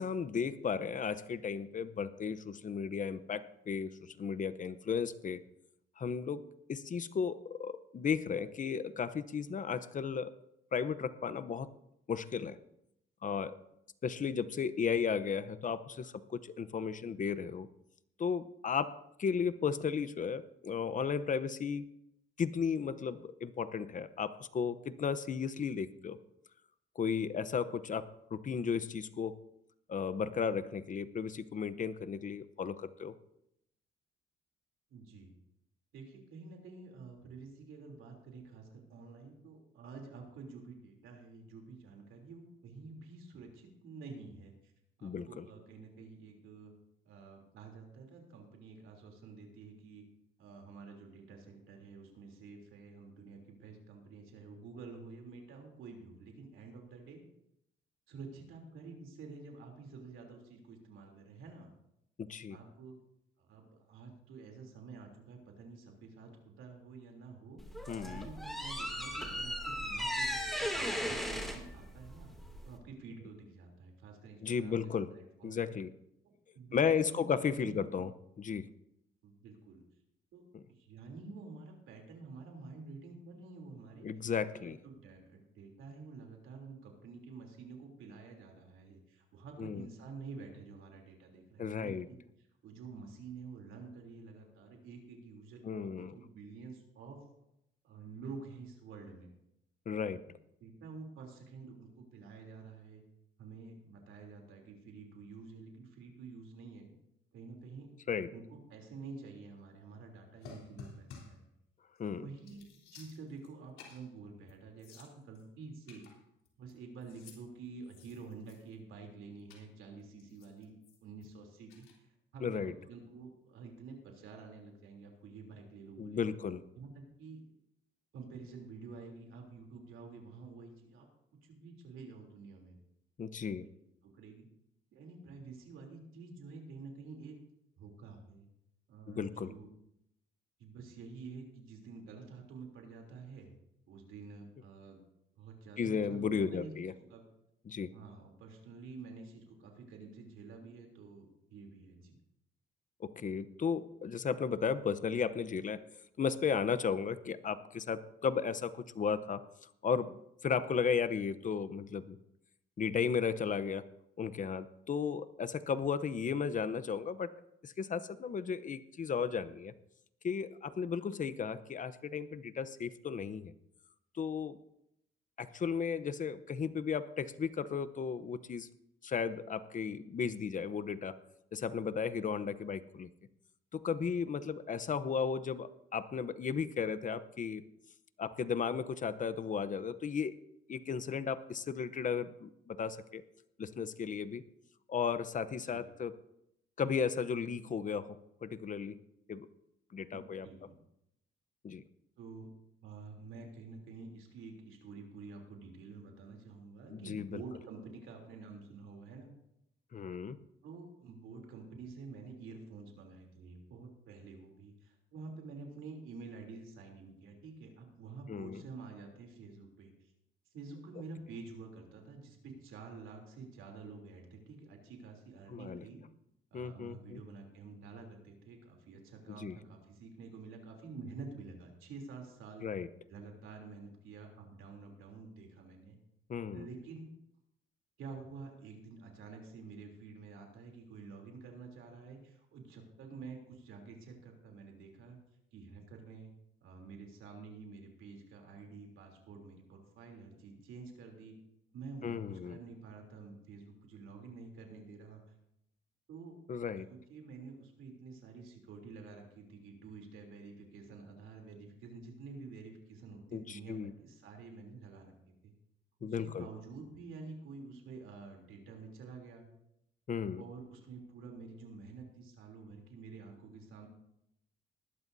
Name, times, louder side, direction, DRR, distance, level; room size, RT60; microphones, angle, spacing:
voice 1, 0.0-5.4 6.0-10.3 10.7-11.7 12.1-12.6 13.2-13.6 14.0-17.7 18.2-21.8 22.4-26.2 27.0-29.4 29.9-33.1 45.0-45.5 62.2-62.6 67.9-68.3 74.4-75.2 75.4-75.9 76.7-78.7 80.5-80.6 84.0-84.8 89.6-89.9 91.6-92.1 95.6-96.2 99.9-100.2 108.1-108.3 112.0-112.3 122.4-122.7 126.0-126.6 133.2-133.7 139.1-139.5 145.8-146.9 147.7-147.9 153.0-155.8 156.2-162.2 162.8-163.9 164.2-169.7 170.2-173.5 174.1-174.6 175.4-178.7 179.0-181.2 181.5-183.1 183.7-187.6 188.2-190.3 190.7-193.2 193.6-194.4 194.9-196.1 196.8-199.0 199.3-199.5 199.9-200.5 201.6-201.8 206.9-207.4 209.9-210.4 218.3-218.6 225.5-225.9 226.5-227.2 229.3-229.6 232.6-232.9 236.3-236.7 252.0-252.6 256.5-256.9 263.3-263.9 266.0-266.5 270.1-270.4, left 6 dB, 40° left, 14 dB, 0.8 m, -35 dB
voice 2, 34.9-35.3 35.9-44.5 45.0-46.7 47.0-50.0 50.4-57.2 58.1-61.7 62.5-63.0 63.4-67.6 68.0-72.3 72.6-75.8 76.2-77.2 77.6-78.0 79.2-79.8 80.3-80.4 80.8-84.1 84.5-92.2 92.6-97.2 97.8-99.3 100.6-103.0 103.4-106.9 107.3-108.0 108.3-111.4 112.1-112.7 112.9-116.1 116.6-120.7 121.0-122.1 122.3-126.4 126.7-127.5 128.1-131.1 131.4-132.8 133.6-133.7 134.0-134.4 134.9-137.3 137.8-138.5 138.9-139.7 140.6-143.5 143.9-145.0 145.4-146.7 147.1-147.2 147.9-151.2 151.5-152.2 195.7-195.8 200.1-200.8 202.2-202.5 202.8-209.3 210.6-219.9 220.5-226.0 226.5-232.7 233.1-236.0 236.5-237.1 238.0-245.2 245.5-246.3 246.6-251.4 251.7-255.2 256.1-256.4 256.9-265.1 265.4-265.5 266.0-269.4 270.4-273.9, right 4 dB, 85° right, 1 dB, 3.3 m, -49 dB
sound 1, 67.6-72.8, equal, ahead, 2.6 m, -37 dB
sound 2, 110.4-111.4 112.0-112.1 112.4-113.5 113.8-114.1 114.5-114.6 114.8-115.4 115.9-116.7 117.0-117.4 117.8-118.8 119.5-119.6 120.2-121.3 121.7-121.9, left 5 dB, 90° left, 3.5 m, -54 dB
19.5 x 12.0 x 2.7 m, 0.78 s
cardioid pair, 90°, 20 cm